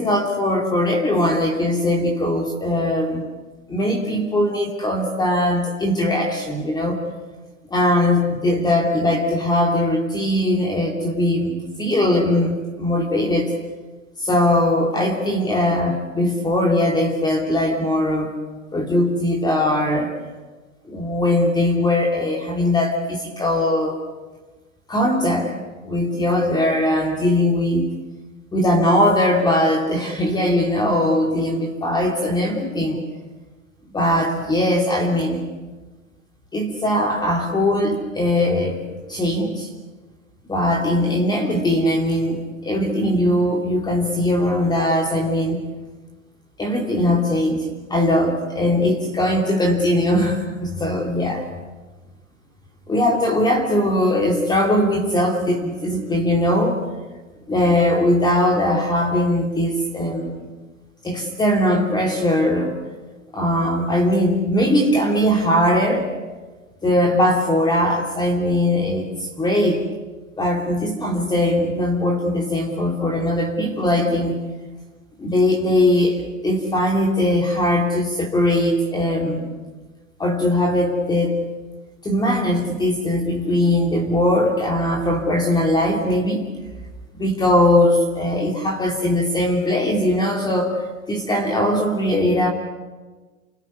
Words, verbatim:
not for for everyone, like you say, because um, many people need constant interaction, you know, and th- that like to have the routine uh, to be feel mm, motivated. So I think uh, before, yeah, they felt like more productive or when they were uh, having that physical contact with the other and dealing with with another, but yeah, you know, dealing with fights and everything. But yes, I mean, it's a, a whole uh, change, but in, in everything, I mean, everything you you can see around us, I mean, everything has changed a lot, and it's going to continue. So yeah, we have to we have to struggle with self discipline, you know, uh, without uh, having this um, external pressure. Um, I mean, maybe it can be harder, the, but for us, I mean, it's great. But it's not the same. It's not working the same for, for another people. I think they they they find it uh, hard to separate um, or to have it uh, to manage the distance between the work uh, from personal life, maybe because uh, it happens in the same place, you know. So this can also create a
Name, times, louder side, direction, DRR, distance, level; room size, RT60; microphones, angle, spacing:
voice 1, 0.0-3.3 3.7-7.0 7.7-13.5 14.2-18.3 18.7-20.1 20.9-23.9 24.9-25.5 25.8-27.9 28.5-33.0 33.9-35.5 36.5-38.8 39.1-39.7 40.5-45.6 46.6-51.4 52.9-56.9 57.5-60.4 61.0-62.7 63.3-66.1 66.8-69.8 70.4-74.4 75.2-79.5 80.2-81.4 82.0-86.5 87.1-90.8 91.1-92.5, left 1 dB, 10° left, 1 dB, 3.0 m, -20 dB
29.0 x 20.0 x 9.7 m, 1.3 s
hypercardioid pair, 125°, 40 cm